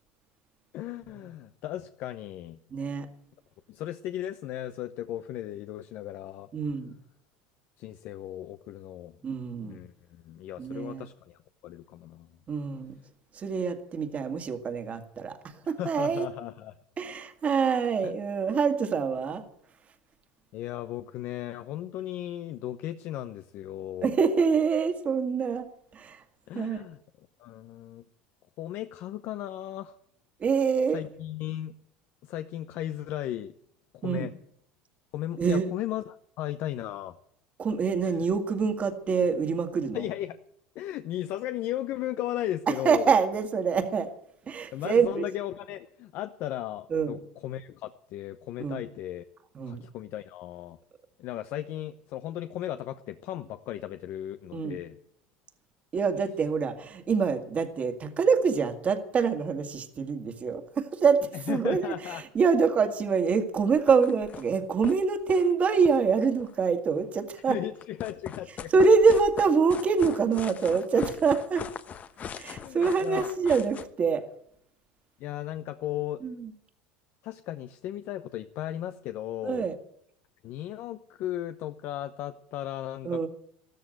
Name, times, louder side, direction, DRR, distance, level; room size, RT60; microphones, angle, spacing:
voice 1, 0.7-2.6 3.7-6.5 7.8-9.2 9.6-12.3 15.6-16.7 18.0-18.2 20.5-24.2 26.5-27.0 27.4-28.0 28.6-30.0 30.9-31.8 32.2-33.5 33.9-34.3 35.1-37.2 38.0-38.2 39.9-40.4 40.7-43.1 44.7-49.2 49.7-50.8 51.2-55.0 61.3-62.2 67.5-68.7 72.5-73.3 75.2-76.2 77.2-79.7 80.4-83.3, left 13 dB, 55° left, 10 dB, 0.8 m, -36 dB
voice 2, 2.7-3.1 6.5-7.0 9.2-9.8 10.6-11.0 12.5-12.9 13.3-16.3 17.0-19.4 24.0-25.7 25.9-26.2 26.5-26.9 30.4-31.0 34.0-34.3 35.4-35.7 37.6-40.0 42.7-44.1 44.5-45.3 46.9-47.2 48.6-48.8 49.6-49.9 54.5-54.8 55.9-67.6 68.7-71.7 72.3-74.2 76.2-76.5 79.4-79.7 83.0-83.3, right 5 dB, 35° right, 7 dB, 2.1 m, -25 dB
sound 1, 63.8-64.5 64.8-65.0 65.2-66.6 67.8-73.8, left 7 dB, 35° left, 1.1 m, -40 dB
14.0 x 13.5 x 7.8 m, 0.69 s
supercardioid pair, 105°, 4 cm